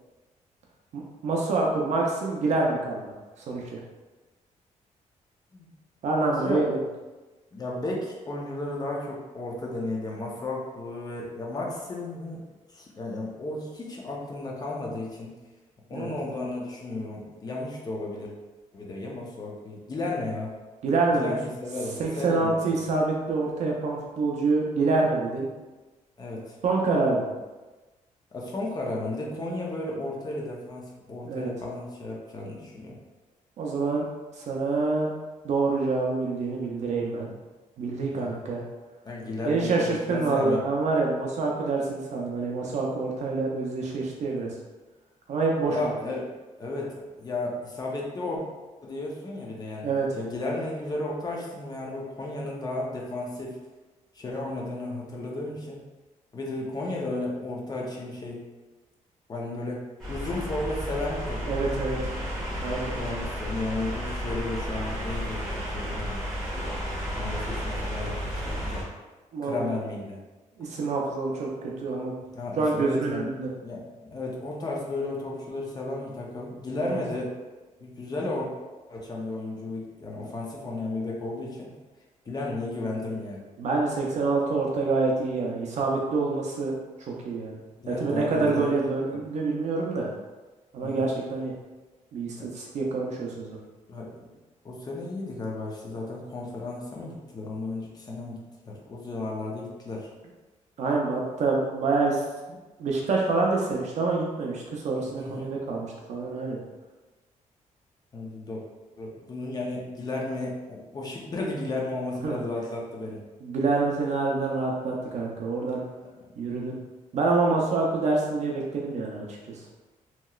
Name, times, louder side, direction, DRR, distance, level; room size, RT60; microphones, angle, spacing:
voice 1, 0.9-3.1 3.4-3.8 6.0-6.8 15.9-16.1 20.8-21.4 22.0-25.5 26.6-27.3 31.2-31.5 33.6-34.0 34.4-35.1 35.4-37.3 37.8-38.6 39.5-44.5 45.3-45.9 49.8-50.1 61.5-62.0 62.6-62.9 69.3-69.7 70.6-72.2 72.6-73.5 76.8-77.0 83.6-86.7 87.1-87.5 87.9-90.1 90.7-91.5 92.1-93.6 100.8-102.2 102.5-106.6 112.2-112.4 113.4-115.8 116.4-116.8 117.1-119.2, right 3 dB, 60° right, -2 dB, 0.5 m, -26 dB
voice 2, 7.5-12.4 12.7-15.3 15.9-18.3 18.7-20.5 21.1-22.8 26.2-26.6 28.3-33.0 38.1-38.3 39.0-40.6 45.7-46.3 46.6-48.4 48.8-53.6 54.1-55.8 56.3-58.4 59.3-61.6 63.0-66.2 67.1-68.8 69.4-70.2 72.3-73.3 73.6-77.4 77.8-78.5 78.9-81.7 82.3-83.4 87.8-89.2 90.8-91.1 92.4-92.5 93.9-94.1 94.6-98.4 98.7-100.1 105.0-105.5 108.1-108.6 109.0-113.2 116.2-116.3, left 2 dB, 30° left, -2 dB, 0.6 m, -34 dB
sound 1, 60.0-68.8, equal, 5° left, 1.2 m, -32 dB
3.0 x 2.8 x 2.3 m, 1.2 s
cardioid pair, 150°, 13 cm